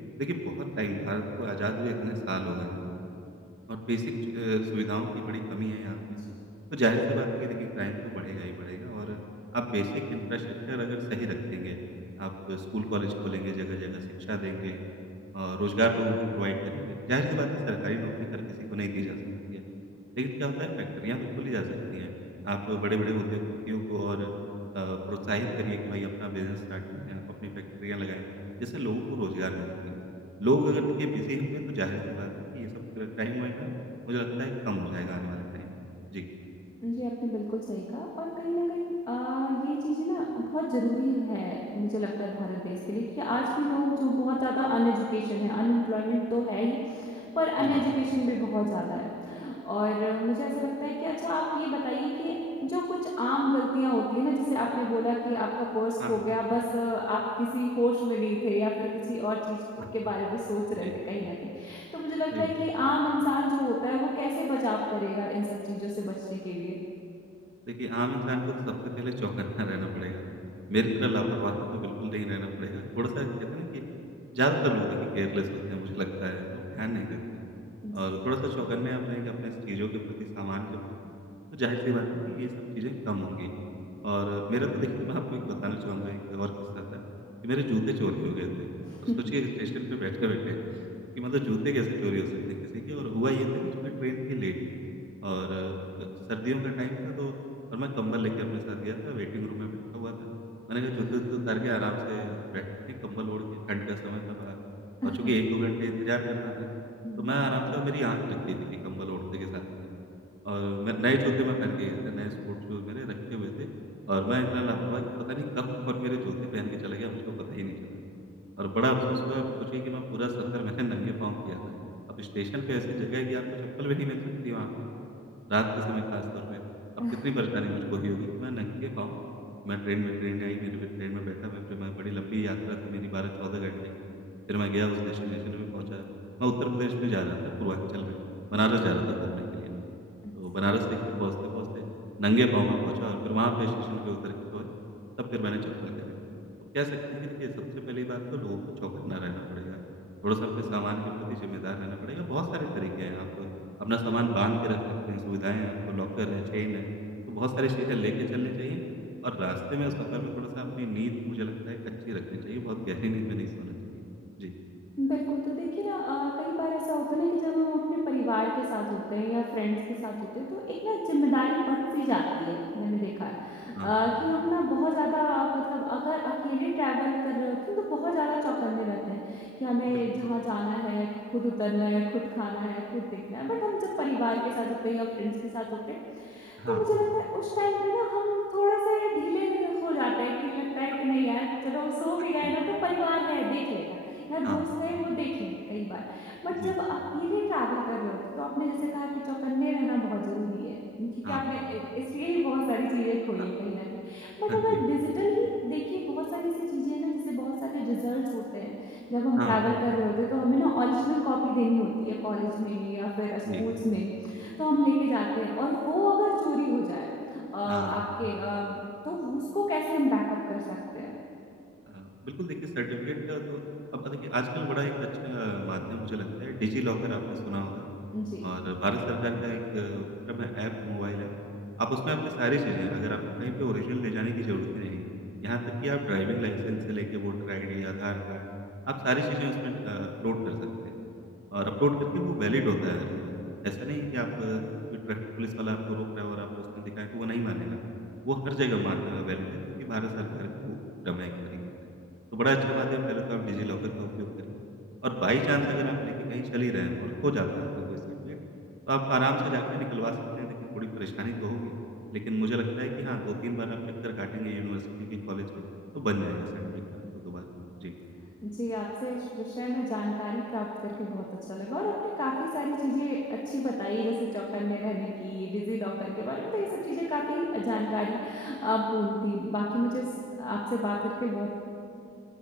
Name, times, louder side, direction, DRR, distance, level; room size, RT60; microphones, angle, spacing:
voice 1, 0.2-2.8 3.7-6.0 6.7-9.2 9.5-11.8 12.2-14.0 14.3-14.8 15.3-18.4 18.7-19.2 19.5-19.6 20.2-21.7 21.9-22.1 22.4-24.3 24.7-28.2 28.6-29.9 30.4-32.7 32.9-33.7 34.1-35.8 36.1-36.2 44.6-44.7 47.6-47.8 56.0-56.2 60.8-60.9 62.3-62.5 67.7-68.6 69.0-70.2 70.7-73.8 74.3-77.4 77.9-80.7 81.5-82.5 82.8-83.5 84.0-87.0 87.4-88.7 89.3-90.6 91.2-94.5 95.2-97.3 97.7-100.3 100.7-104.6 105.0-106.7 107.2-109.6 110.4-113.7 114.1-117.2 117.5-118.0 118.6-121.7 122.1-123.4 123.8-124.7 125.5-126.6 127.2-129.1 129.6-133.8 134.5-136.1 136.4-138.2 138.5-139.8 140.3-140.8 141.2-141.8 142.2-144.7 145.3-146.1 146.7-147.5 147.9-149.8 150.2-151.0 151.3-153.5 153.8-154.8 155.1-156.9 157.3-158.8 159.2-161.8 162.1-164.0 164.4-164.5 173.7-173.9 179.9-180.0 186.6-186.8 192.4-192.5 194.4-194.6 196.6-196.7 201.2-201.4 204.5-204.8 209.4-209.6 213.4-213.6 217.6-218.0 221.9-223.6 223.9-224.9 225.2-227.9 228.4-231.3 231.8-235.1 235.4-238.4 238.9-240.6 240.8-241.0 241.5-243.3 243.6-244.6 244.9-247.8 248.2-250.8 251.0-251.3 252.3-254.6 255.0-258.4 258.9-261.7 262.1-263.8 264.0-265.4 265.9-267.4 267.8-267.9, right 1 dB, 60° right, 3 dB, 2.4 m, -31 dB
voice 2, 36.8-52.4 52.6-66.8 77.8-77.9 88.8-89.2 105.0-105.3 107.0-107.4 127.0-127.2 140.2-140.3 165.0-221.1 228.1-228.4 268.4-280.1 280.4-281.5, left 1 dB, 20° left, -2 dB, 2.0 m, -29 dB
28.0 x 18.5 x 7.5 m, 2.7 s
head